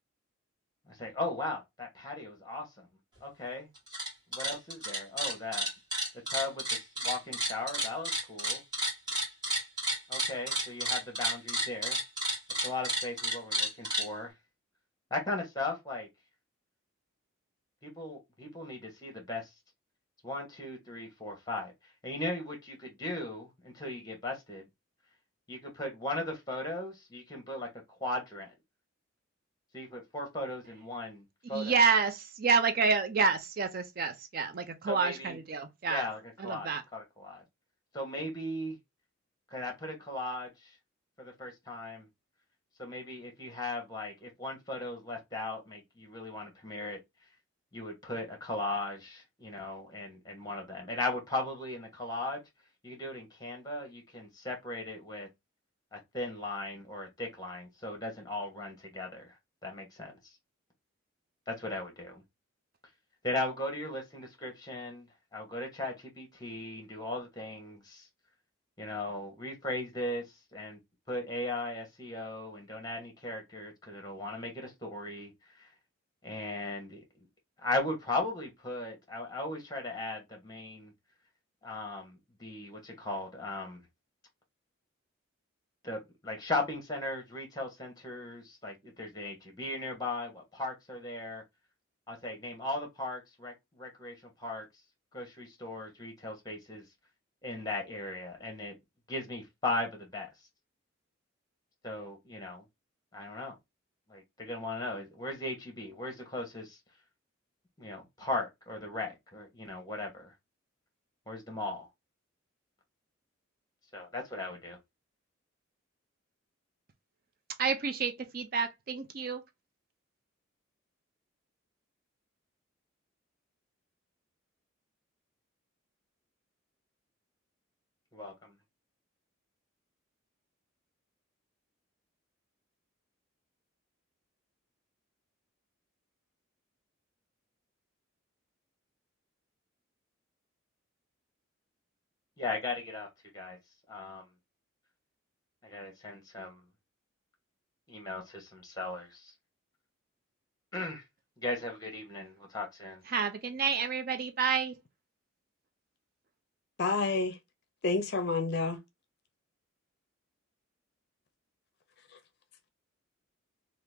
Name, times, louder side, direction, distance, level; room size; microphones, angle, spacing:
voice 1, 0.9-2.9 3.2-3.7 4.3-5.7 6.3-8.6 10.1-12.0 12.6-14.3 15.1-16.1 17.8-19.5 20.2-24.7 25.5-27.7 28.0-28.5 29.7-31.7 34.9-35.4 35.9-37.4 37.9-38.8 39.5-40.7 41.2-42.1 42.8-47.0 47.7-52.4 52.8-55.3 55.9-59.4 59.6-60.4 61.5-62.2 63.2-65.1 65.3-68.1 68.8-70.8 71.1-75.7 76.2-77.2 77.6-80.9 81.6-83.8 85.8-91.4 92.1-94.6 95.1-96.8 97.4-98.7 99.1-100.3 101.8-102.6 103.1-103.5 104.1-106.8 107.8-110.3 111.3-111.9 113.9-114.8 128.1-128.5 142.4-143.1 143.3-143.6 143.9-144.3 145.6-146.6 147.9-149.3 150.7-151.0 151.4-153.0, left 2 dB, 20° left, 1.1 m, -37 dB
sound 1, 3.8-4.1 4.3-14.1, right 1 dB, 20° right, 1.5 m, -31 dB
voice 2, 31.4-36.0 36.4-36.8 117.6-119.4 153.1-154.8, right 5 dB, 45° right, 0.5 m, -29 dB
voice 3, 156.8-157.3 157.8-158.8, left 3 dB, 50° left, 0.5 m, -29 dB
2.8 x 2.5 x 3.4 m
head